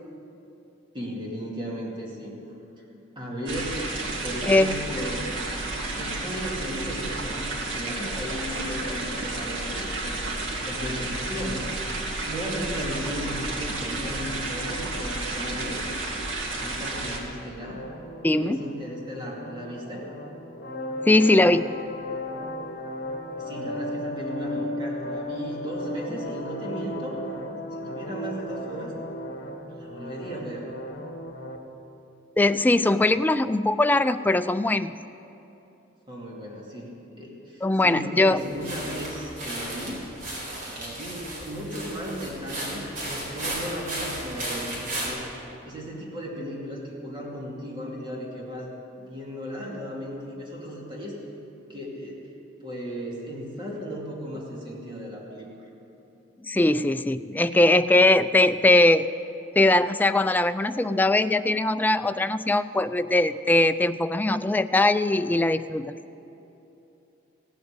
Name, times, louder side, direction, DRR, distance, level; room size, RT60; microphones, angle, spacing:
voice 1, 0.9-2.3 3.2-3.8 4.2-5.2 6.0-10.4 10.7-11.7 12.3-15.8 16.6-17.8 18.3-20.1 23.4-27.2 27.7-28.9 29.7-30.7 36.1-40.1 40.6-45.2 45.6-48.7 49.0-51.2 51.7-52.2 52.6-55.5, equal, 25° right, -4 dB, 2.4 m, -35 dB
sound 1, 3.4-17.2, right 2 dB, 85° right, 2.3 m, -31 dB
voice 2, 4.4-4.7 18.2-18.6 21.1-21.6 32.4-34.9 37.6-38.4 56.4-59.1 59.6-66.0, left 2 dB, 10° left, 11 dB, 0.3 m, -21 dB
sound 2, 17.6-31.6, left 1 dB, 60° left, 1.4 m, -35 dB
sound 3, 38.4-45.1, right 1 dB, 50° right, 4.2 m, -34 dB
16.0 x 8.2 x 8.2 m, 2.9 s
head